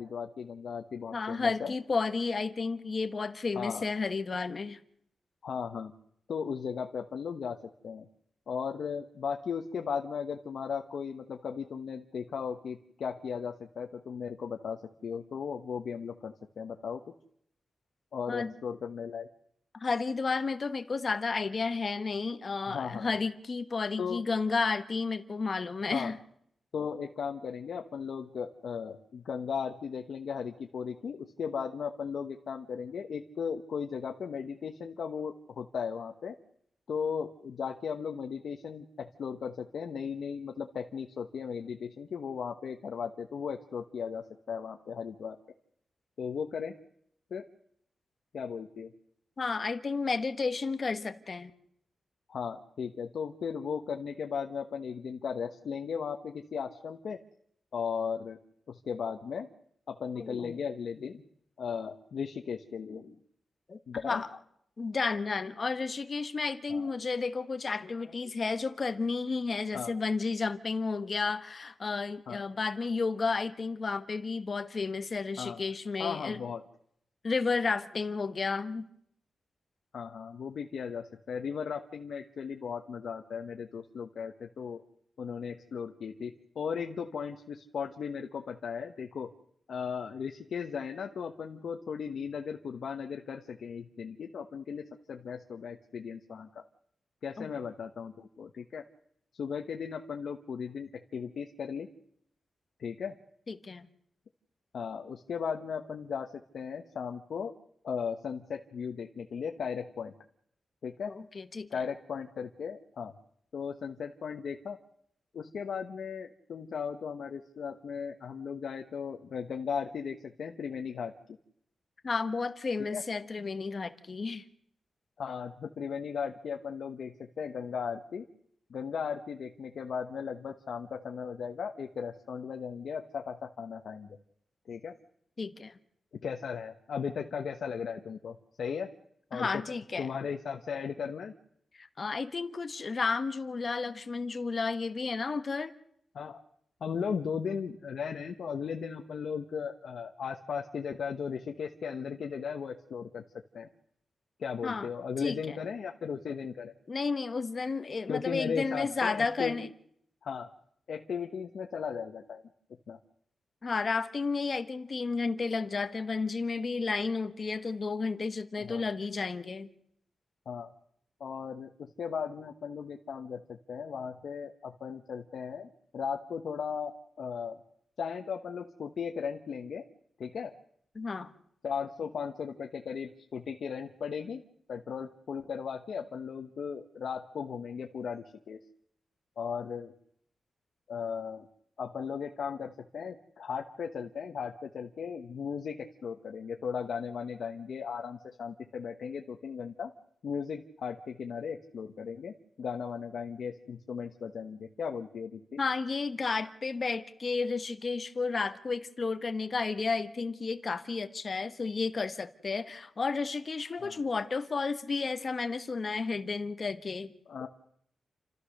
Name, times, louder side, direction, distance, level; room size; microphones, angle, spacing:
voice 1, 0.0-1.7 3.5-3.9 5.4-5.9 6.3-7.6 7.8-8.1 8.5-17.0 18.1-19.3 22.7-23.1 24.0-24.2 25.9-26.1 26.7-36.4 36.9-45.4 46.2-46.7 47.3-47.5 48.3-48.9 52.3-57.2 57.7-58.4 58.7-59.5 59.9-61.2 61.6-63.1 63.9-64.2 66.7-66.9 69.7-69.9 72.3-72.4 75.4-75.6 76.0-76.6 79.9-84.8 85.2-89.3 89.7-96.6 97.2-98.8 99.3-101.9 102.8-103.2 104.7-107.5 107.8-110.1 110.8-111.1 111.7-113.1 113.5-114.8 115.3-121.1 122.9-123.0 125.2-128.3 128.7-134.1 134.7-134.9 136.2-138.9 139.3-139.5 140.0-141.3 146.1-146.4 146.8-153.2 153.5-153.7 154.4-156.7 158.1-159.6 160.2-160.5 160.9-162.4 162.9-163.0 168.6-168.8 170.5-170.7 171.2-176.9 177.2-177.6 178.0-179.8 180.2-180.5 181.6-184.4 184.7-188.6 189.4-189.9 190.9-191.5 191.8-199.9 200.2-205.4 213.8-214.0 217.3-217.5, left 6 dB, 80° left, 1.1 m, -36 dB
voice 2, 1.1-4.8 18.3-18.5 19.8-26.2 49.4-51.5 60.1-60.5 63.7-64.3 64.8-76.4 77.2-78.9 97.4-97.5 103.5-103.9 111.1-111.7 122.0-124.4 135.4-135.7 139.3-140.1 141.8-145.7 154.6-154.9 155.2-155.6 156.9-159.7 163.6-169.7 180.9-181.3 205.6-217.1, left 4 dB, 45° left, 1.3 m, -32 dB
29.5 x 13.5 x 6.6 m
wide cardioid pair, 120°, 0 cm